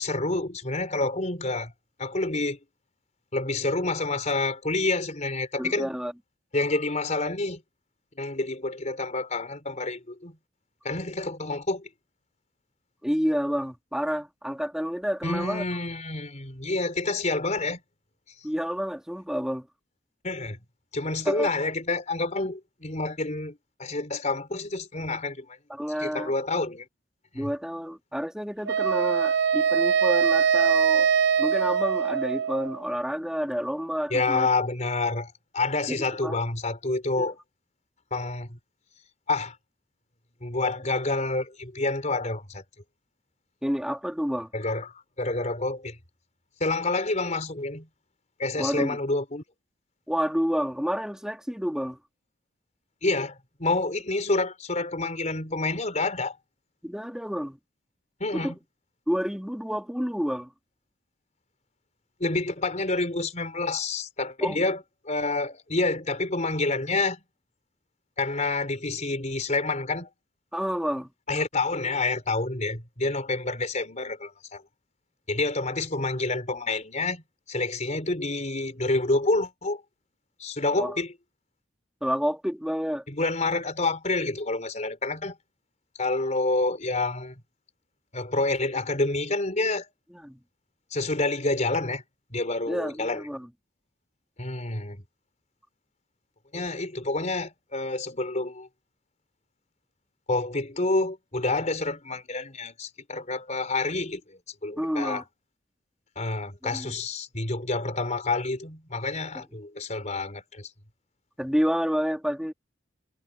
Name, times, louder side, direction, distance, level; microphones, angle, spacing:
voice 1, 0.0-1.7 2.0-2.6 3.3-5.9 6.5-7.6 8.2-10.4 10.8-11.9 15.2-17.8 20.2-20.6 20.9-25.6 26.0-26.9 27.3-27.5 34.1-37.3 38.1-38.6 39.3-39.6 40.4-42.6 44.5-46.0 46.6-47.9 48.4-49.4 53.0-56.4 58.2-58.6 62.2-67.2 68.2-70.1 71.3-74.6 75.3-77.2 77.5-79.8 80.4-81.1 83.1-85.4 86.0-87.3 88.1-89.9 90.9-92.0 92.3-93.3 94.4-95.0 96.5-98.7 100.3-105.2 106.2-110.7, left 2 dB, 40° left, 4.4 m, -28 dB
voice 2, 5.6-6.1 13.0-15.6 18.4-19.7 21.3-21.5 25.7-26.3 27.3-31.1 31.4-34.5 35.9-36.4 37.2-37.3 43.6-44.5 48.6-49.0 50.1-52.0 56.8-57.6 58.3-58.5 59.1-60.5 64.4-64.6 70.5-71.1 80.8-81.0 82.0-83.0 90.2-90.4 92.7-93.5 104.8-105.2 106.6-106.9 109.4-109.5 111.4-112.5, equal, 5° right, 3.7 m, -29 dB
Wind instrument woodwind instrument, 28.7-32.8, right 6 dB, 60° right, 1.0 m, -22 dB
head